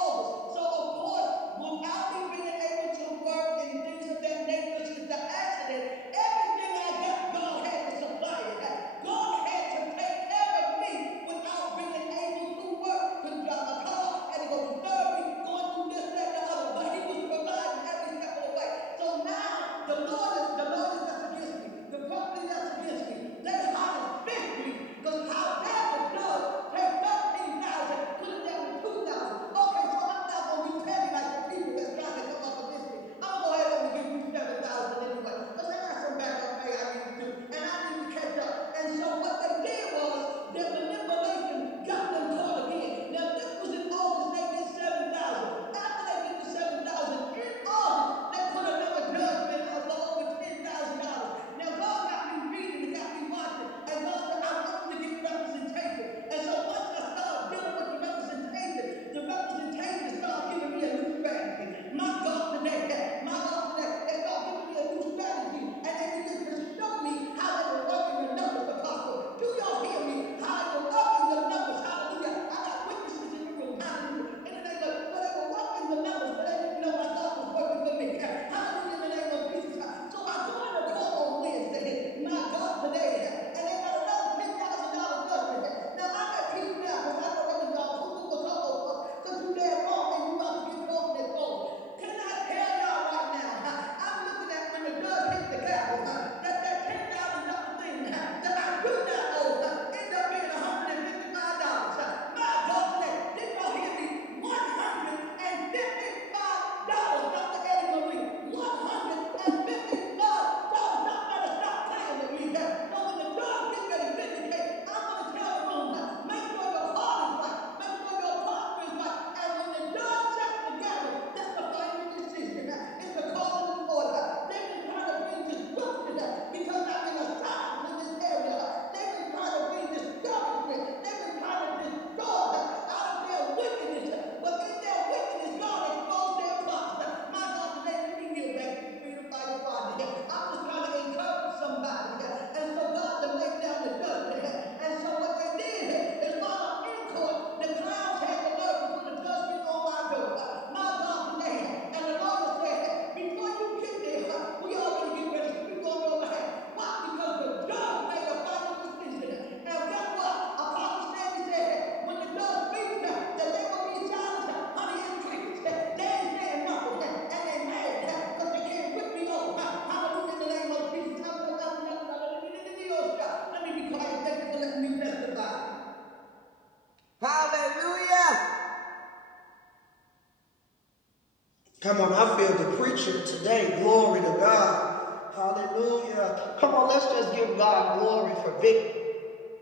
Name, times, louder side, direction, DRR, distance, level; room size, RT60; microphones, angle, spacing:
voice 1, 0.0-23.2 23.4-26.4 26.7-131.9 132.2-138.7 139.0-175.6, right 1 dB, 70° right, -4 dB, 1.6 m, -31 dB
voice 2, 177.2-178.4, right 2 dB, 30° right, 3 dB, 0.4 m, -25 dB
voice 3, 181.8-184.8 185.3-188.7, left 2 dB, 60° left, 3 dB, 0.8 m, -24 dB
8.6 x 3.3 x 5.3 m, 2.5 s
cardioid pair, 45°, 14 cm